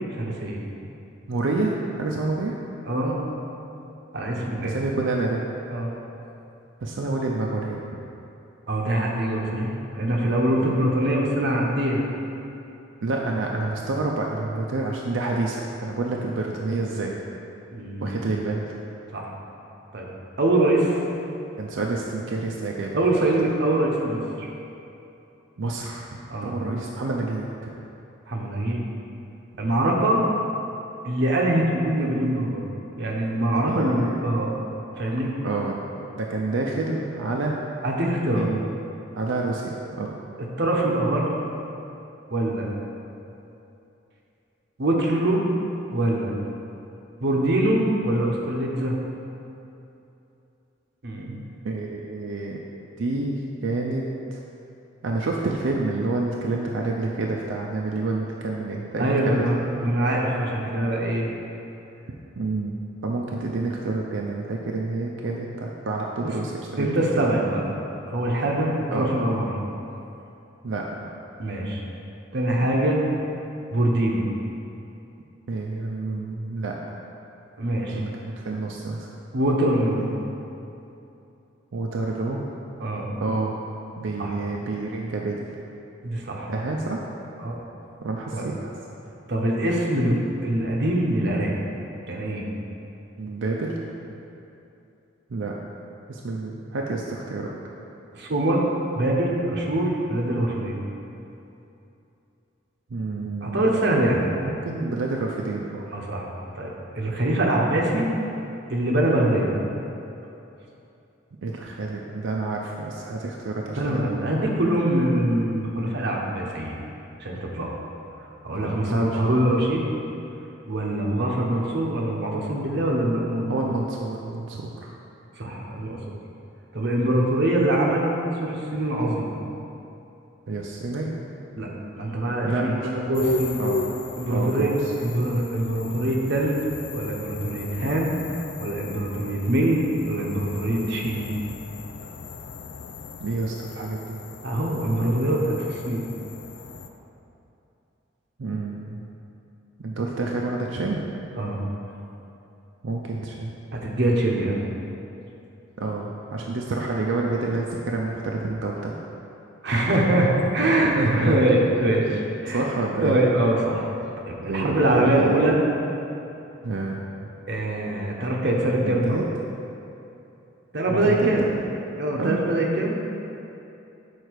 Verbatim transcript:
Santa Catarina. Moriah حاجه اسمها موريا. اه، على اسم اسامي فاكر. البنانه دي. اه. بس انا ولد مغوري. اه، دي هعديها قلت ليه؟ انا في الاول قلت بريطانيه بس انا هعديها. لا انا انا مستغرب لما قلت لك عشان دي حديثه، انا بقول لك البريطانيه ازاي واخد لي البال. صح. طيب، اول رئيس كان سؤال استنكاري استعجابي. اول رئيس اول رئيس لمصر. مصر. اه. اول رئيس محمد نجيب. محمد نجيب. المعركه اللي انهت وجود نابليون بونابرت، يعني المعركه اللي اه اه فاهمني. اه ده كان داخل على هديك اختيارات. مين؟ على روسيا اه. الطرف الاول، ولا ووترلو، ولا بوردينو، ولا اوسترليتزا. مم. إيه دي كانت، انا شفت الفيلم اللي هو انت اتكلمت عليه قبل كده بتاع نابليون، كان انتاج ايوه، ما امريكي. ما انا عارف عشان كده ايه. مم. فممكن تديني اختيارات تاني، انا فاكر ان هي كانت على حدود بص، روسيا بصراحه. انت استبعد بقى. اول حاجه الطرف اه الاول. لا. ماشي. تاني حاجه بوردينو. إيه لا. ماشي. اظن كانت في النص مثلا. ووترلو. ووترلو. اه. اه بي صح. بيريكا بدل. دي صح. اه صح. اه. انا طيب. حسيت بس. طب الاسم ال- القديم للعراق كان ايه؟ بابل. لا. اسم ال... هات يا اسطى اختيارات. سومر، بابل، اشور، بلاد الرافدين. اعتقد مم، سهل يعني. ممكن بلاد الرافدين اه. اه صح. طيب، الخليفه العباسي اللي بنى بغداد. ايه الخالد ده انا عارفه، بس هات اختيارات بنى عشان بغداد، اجيبه. هديك كلهم من الخلفاء العباسيين عشان تنفعهم. اقول لك خلاص مثلا ماشي. هارون الرشيد، ولا ابو جعفر منصور، ولا المعتصم بالله، ولا المأمون. هو المنصور المنصور. صح، المنصور. طب الامبراطوريه اللي عملت سور الصين العظيم. هي الصينية. لا، انت بقى لا في مش. بص. اه. اه امبراطوريه قوس. إمبرا- امبراطوريه تانج، ولا امبراطوريه هان، ولا امبراطوريه مينج، ولا امبراطوريه شي. ايه يا اسطى في الحاجات دي؟ اهو امبراطوريه كانت في الصين. مم. انت قلت اخر واحدة تشين. اه. ممكن تشين. هتديها تشين يعني. اه عشان دي الصراحة الإجابة الوحيدة اللي أنا فاكرها من الاختيارات اللي أنت قلتها. ماشي. صح ولا إيه؟ طيب، اه صح. طيب، الحرب إيه. العالميه الاولى آه. آه... تعرف كانت سنه كام؟ انتهت. تعرف بدأت كام؟ انتهت امتى؟ اه، اه. تعرف بدأت كام؟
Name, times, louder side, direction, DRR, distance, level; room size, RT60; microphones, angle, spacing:
voice 1, 0.1-0.6 2.8-3.2 4.1-4.8 5.7-5.9 8.7-12.0 17.7-18.2 19.1-19.3 19.9-20.1 20.4-21.0 22.9-24.5 26.3-26.5 28.3-28.8 29.6-30.2 31.0-32.6 33.0-34.5 34.9-35.3 37.8-38.5 40.6-41.3 42.3-42.7 44.8-45.4 45.9-46.4 47.2-49.0 51.0-51.3 59.0-61.3 66.8-67.6 68.1-69.5 71.4-71.8 72.3-73.0 73.7-74.3 77.6-78.0 78.5-78.6 79.3-80.1 82.8-83.1 84.2-84.4 86.0-86.5 87.4-87.6 88.3-88.5 89.3-90.2 90.4-91.5 92.1-92.5 98.1-98.7 98.9-100.8 103.4-104.2 105.9-106.3 106.6-108.1 108.7-109.5 113.8-116.8 117.2-117.7 118.4-119.9 120.7-123.5 125.4-126.0 126.7-129.3 131.6-131.7 131.9-132.7 132.9-133.6 134.2-136.7 136.9-138.1 138.6-141.3 144.4-146.0 151.4-151.6 153.7-154.6 159.6-162.6 163.0-163.9 164.3-165.6 167.5-169.2 170.7-171.5 171.9-173.0, right 1 dB, 65° right, -2 dB, 0.9 m, -23 dB
voice 2, 1.3-2.6 4.6-5.4 6.8-8.0 10.5-10.7 13.0-17.2 18.0-18.6 21.6-23.3 25.6-26.1 26.4-27.7 33.6-34.2 35.4-35.7 36.2-37.6 38.4-38.6 39.2-40.2 51.3-52.6 53.0-54.0 54.3-54.4 55.0-59.4 62.4-66.9 67.1-67.4 68.9-69.1 70.6-70.9 75.5-76.7 77.9-79.1 81.7-82.4 83.2-83.5 84.0-85.5 86.5-87.1 88.0-88.7 93.2-93.7 95.3-95.5 96.1-97.6 102.9-103.6 104.4-105.9 111.4-114.3 118.5-119.2 123.5-124.9 130.5-131.2 132.4-133.0 133.6-135.1 143.2-144.2 148.4-149.0 149.8-151.0 152.8-153.5 155.8-158.9 160.9-161.4 162.5-163.2 164.4-165.3 166.6-167.0 168.8-169.2 170.9-171.4 172.2-172.4, right 3 dB, 90° right, -1 dB, 0.5 m, -28 dB
sound 1, 133.1-146.9, left 2 dB, 65° left, 0.4 m, -35 dB
6.6 x 4.4 x 4.7 m, 2.8 s
head